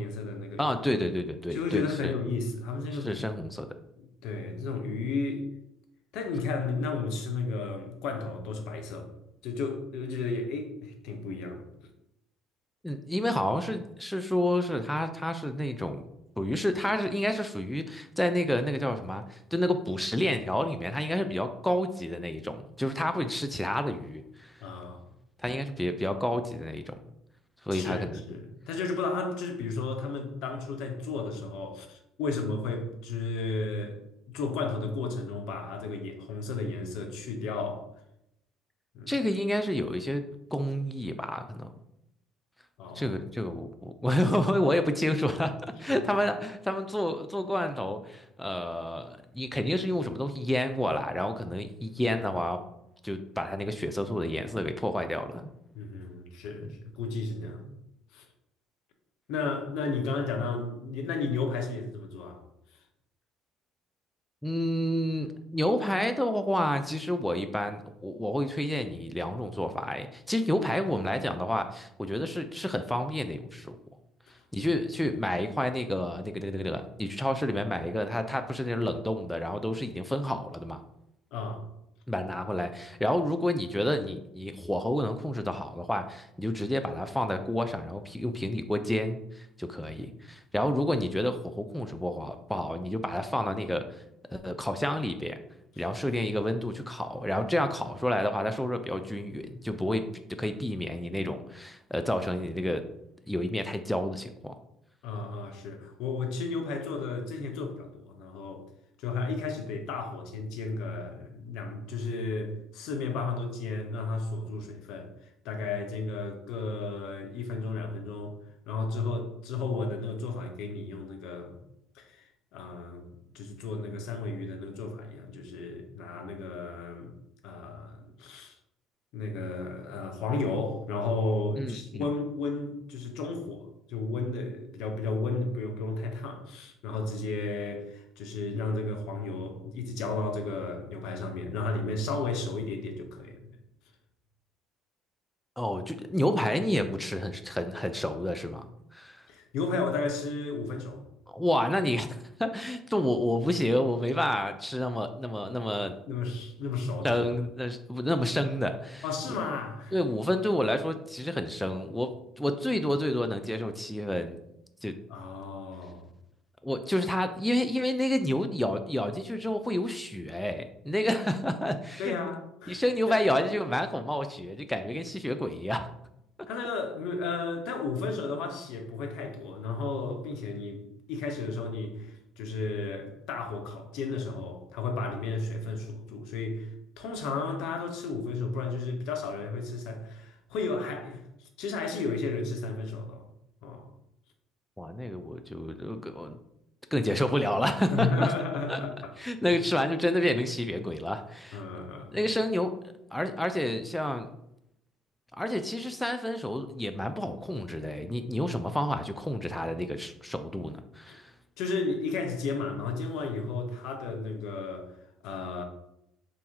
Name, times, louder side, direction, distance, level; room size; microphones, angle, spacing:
voice 1, 0.0-0.8 1.5-3.1 4.0-5.5 6.1-9.1 9.4-11.6 24.6-25.1 27.7-34.0 34.3-37.9 38.9-39.1 42.8-43.2 45.9-46.0 51.8-52.0 55.7-57.7 58.1-58.3 59.3-62.4 81.3-81.7 95.8-95.9 105.0-108.6 109.0-115.1 115.4-118.4 118.7-121.6 121.9-122.2 122.5-123.0 123.3-127.1 127.4-128.5 129.1-143.5 149.3-151.0 156.1-157.2 159.0-159.9 165.1-166.1 172.0-172.8 173.1-173.2 176.5-193.3 193.6-193.9 197.9-199.1 201.5-202.2 211.1-211.2 211.6-214.9 215.2-215.6, left 3 dB, 70° left, 0.6 m, -33 dB
voice 2, 0.6-2.1 3.0-3.7 12.8-16.0 16.4-24.5 25.4-27.0 27.6-28.2 39.1-40.2 40.5-41.7 42.9-45.5 45.8-52.6 53.0-55.5 56.6-56.7 64.4-73.8 74.5-80.8 82.1-93.9 94.3-95.4 95.8-100.1 100.4-102.8 103.3-104.5 131.6-132.1 145.6-148.6 148.9-149.2 151.3-156.0 157.0-159.0 159.9-164.4 164.8-165.0 166.6-172.2 172.7-175.9 194.8-196.4 196.9-198.3 198.7-198.8 199.2-201.6 202.1-202.7 203.1-204.3 205.4-211.3, left 1 dB, 5° left, 0.4 m, -30 dB
3.7 x 2.8 x 2.7 m
hypercardioid pair, 65°, 0 cm